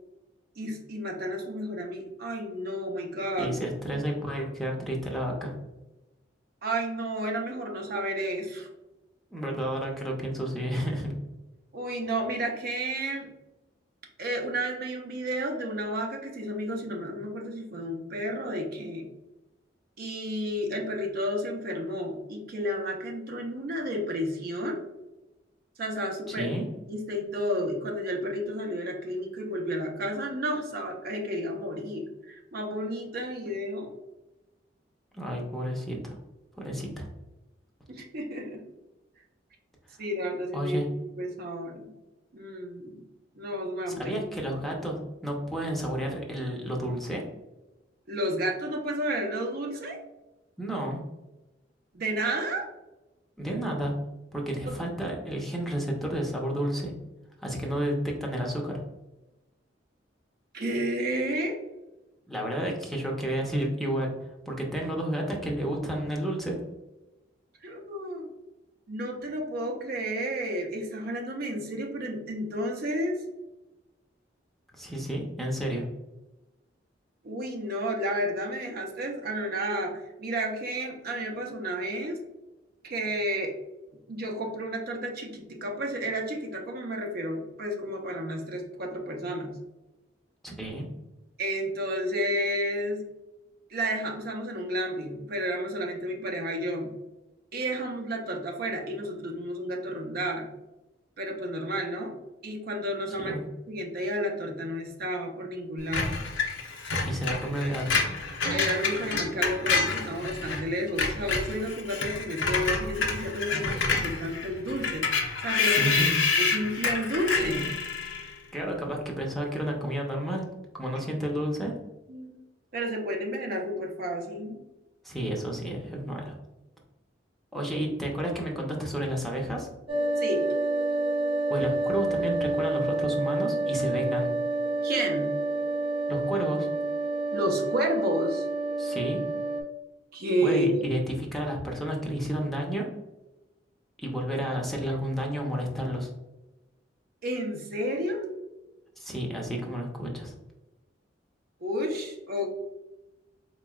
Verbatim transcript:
y, y matan a su mejor amigo. Ay, no, oh my Y God. se estresa y puede quedar triste la vaca. Ay, no, era mejor no saber eso. ¿Verdad? Ahora que lo pienso, sí. Uy, no, mira que eh, una vez me vi un video de una vaca que se hizo amigo, si no me, no me acuerdo si fue de un perro o de qué. Y el perrito se enfermó y que la vaca entró en una depresión. O sea, estaba súper Sí. triste y todo. Y cuando ya el perrito salió de la clínica y volvió a la casa, no, esa vaca se quería morir. Más bonito el video. Ay, pobrecito. Pobrecita. Sí, la verdad sí Oye, me pesaba. Mm, no, no. ¿sabías que los gatos no pueden saborear el- lo dulce? ¿Los gatos no pueden saber lo dulce? No, ¿De nada? de nada, porque les falta el gen receptor del sabor dulce, así que no detectan el azúcar. ¿Qué? La verdad es que yo quedé así igual, porque tengo dos gatas que le gustan el dulce. No te lo puedo creer. Estás hablándome en serio, pero en- entonces. Sí, sí, en serio. Uy, no, la verdad me dejaste anonada. Mira que a mí me pasó una vez que yo compré una torta chiquitica, pues era chiquita como me refiero, pues como para unas tres, cuatro personas. Sí, Entonces la dejamos, estábamos en un glamping, pero éramos solamente mi pareja y yo. Y dejamos la torta afuera y nosotros vimos un gato rondar, pero pues normal, ¿no? Y cuando nos sí. amanecimos el siguiente día la torta no estaba por ningún lado. Y se la come el gato. Era el único animal que había por ahí, estaba bastante lejos. O sea, vos soy una jugada de comer todo y ese tipo de cosas que tanto dulce. O sea, no sentía el dulce. Claro, capaz que pensaba que era una comida normal, como no siente el dulce. Pero se pueden envenenar súper fácil. Sí, eso sí, es malo. Oye, ¿y te acuerdas que me contaste sobre las abejas? Sí. Pues los cuervos también recuerdan los rostros humanos y se vengan. ¿Quién? Los cuervos, Los cuervos. sí, pueden ¿Qué? identificar a las personas que le hicieron daño y volver a hacerle algún daño o molestarlos. ¿En serio? Sí, así como lo escuchas. Ush,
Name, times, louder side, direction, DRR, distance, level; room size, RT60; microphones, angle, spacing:
voice 1, 0.6-3.5 3.9-4.0 6.6-8.7 11.7-13.3 14.2-19.1 20.0-24.8 25.8-26.5 26.9-33.9 37.9-38.6 40.0-40.8 41.2-41.9 42.3-43.0 43.3-44.1 48.1-50.0 51.9-52.7 54.7-54.8 60.5-61.6 67.6-68.3 68.9-73.2 77.2-82.2 82.8-83.5 84.1-89.5 91.4-93.1 93.7-96.9 97.5-100.5 101.2-102.1 102.4-103.4 103.7-106.2 108.5-115.1 115.4-115.9 116.4-117.7 122.1-122.3 122.7-124.6 127.5-127.7 130.2-130.4 134.8-135.3 137.3-138.5 140.1-140.8 147.2-148.3 151.6-152.5, equal, 55° right, 2 dB, 0.6 m, -31 dB
voice 2, 3.4-5.6 9.3-11.1 26.3-26.6 35.1-36.2 36.6-37.1 40.5-40.8 44.0-47.2 50.6-51.0 53.4-53.9 54.3-56.9 57.4-57.9 58.2-58.8 62.3-66.6 74.7-75.9 90.4-90.8 103.3-103.5 107.0-108.1 113.5-113.7 115.6-116.1 118.5-120.4 120.7-121.7 125.0-126.4 127.5-129.7 131.5-134.3 136.1-136.7 138.8-139.2 140.4-142.8 144.0-146.1 149.0-150.3, equal, ahead, -1 dB, 0.6 m, -31 dB
Screech, 105.9-110.6 110.9-118.3, left 4 dB, 80° left, 0.7 m, -28 dB
sound 1, 129.9-139.6, right 2 dB, 25° right, 0.8 m, -28 dB
4.3 x 3.0 x 2.3 m, 1.0 s
head